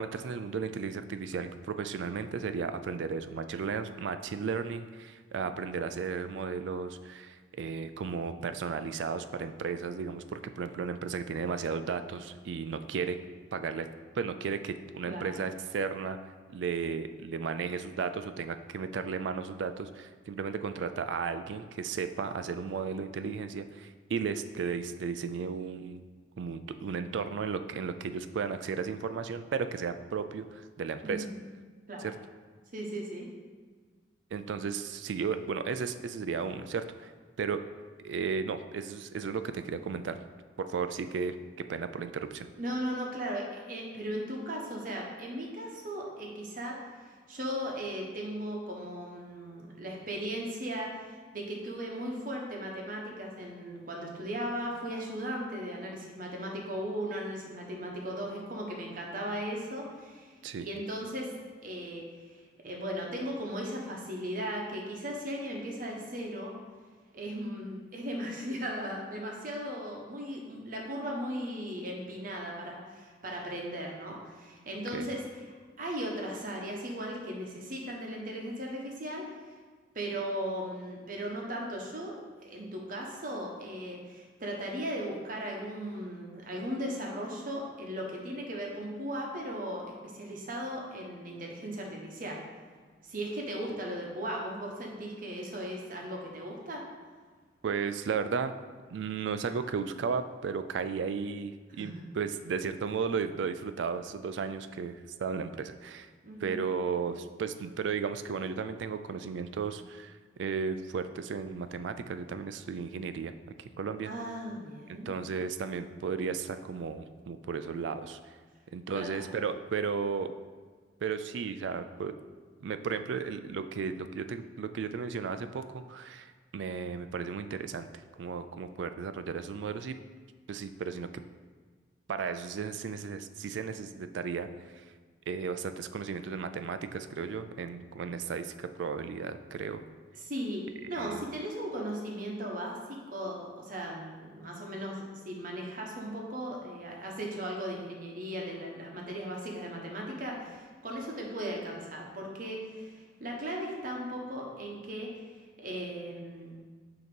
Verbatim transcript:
meterse en el mundo de la inteligencia artificial profesionalmente sería aprender eso, machine learning, machine learning eh, aprender a hacer modelos eh, como personalizados para empresas, digamos, porque por ejemplo una empresa que tiene demasiados datos y no quiere pagarle, pues no quiere que una empresa Claro. externa le, le maneje sus datos o tenga que meterle mano a sus datos, simplemente contrata a alguien que sepa hacer un modelo de inteligencia y les le, dis- le diseñe un, como un, tu- un entorno en lo que, en lo que ellos puedan acceder a esa información, pero que sea propio de la empresa, Mm, claro. ¿cierto? Sí, sí, sí. Entonces, sí, bueno, bueno, ese, es- ese sería uno, ¿cierto? Pero eh, no, eso es, eso es lo que te quería comentar. Por favor, sí, que qué pena por la interrupción. No, no, no, claro, eh, eh, pero en tu caso, o sea, en mi caso, eh, quizá yo eh, tengo como mm, la experiencia de que tuve muy fuerte matemáticas en, cuando estudiaba, fui ayudante de análisis matemático uno, análisis matemático dos, es como que me encantaba eso. Y Sí, entonces, eh, eh, bueno, tengo como esa facilidad que quizás si alguien empieza de cero, es, mm, es demasiada, demasiado, muy, la curva muy empinada para, para aprender, ¿no? ok, Entonces, hay otras áreas igual que necesitan de la inteligencia artificial, pero, mm, pero no tanto yo. En tu caso, eh, trataría de buscar algún, algún desarrollo en lo que tiene que ver con Q A, pero especializado en inteligencia artificial. Si es que te gusta lo de Q A, ¿vos, vos sentís que eso es algo que te gusta? pues la verdad no es algo que buscaba, pero caí ahí y pues de cierto modo lo, lo he disfrutado estos dos años que he estado en la empresa. Ujú. Pero, pues, pero digamos que bueno, yo también tengo conocimientos eh, fuertes en matemáticas, yo también estudié ingeniería aquí en Colombia. Ah, bien. Entonces también podría estar como, como por esos lados. Entonces, Claro. pero, pero, pero sí, o sea, pues, me- por ejemplo, el- lo que, lo que yo te, lo que yo te mencionaba hace poco me, me parece muy interesante, como, como poder desarrollar esos modelos y, pues sí, pero sino que para eso sí, se neces- sí se necesitaría eh, bastantes conocimientos de matemáticas, creo yo, en, como en estadística, probabilidad, creo. Sí, no, si Eh, tenés un conocimiento básico, o sea, más o menos si manejas un poco, eh, has hecho algo de ingeniería, de la- las materias básicas de matemática, con eso te puede alcanzar, porque la clave está un poco en que eh,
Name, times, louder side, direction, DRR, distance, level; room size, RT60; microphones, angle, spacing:
voice 1, 0.0-13.2 13.5-13.9 14.1-16.2 16.5-26.1 26.4-31.3 32.0-32.1 34.3-37.1 37.4-37.6 38.0-40.2 40.6-42.5 60.4-60.7 74.9-75.1 97.6-98.5 98.9-106.1 106.4-113.3 113.8-114.1 114.9-118.3 118.7-120.3 121.0-122.1 122.6-127.9 128.2-129.9 130.5-131.1 132.1-134.5 134.7-134.9 135.3-139.8 140.8-141.2, right 5 dB, 90° right, 10 dB, 0.3 m, -34 dB
voice 2, 15.1-15.4 31.0-31.4 31.9-32.1 32.7-33.3 42.6-61.3 61.6-66.5 67.1-75.2 75.8-79.2 79.9-82.2 82.4-92.4 93.0-96.8 101.8-101.9 106.2-106.6 114.1-115.1 118.9-119.4 140.2-156.6, equal, 50° right, 0 dB, 1.0 m, -37 dB
6.2 x 2.9 x 5.3 m, 1.5 s
head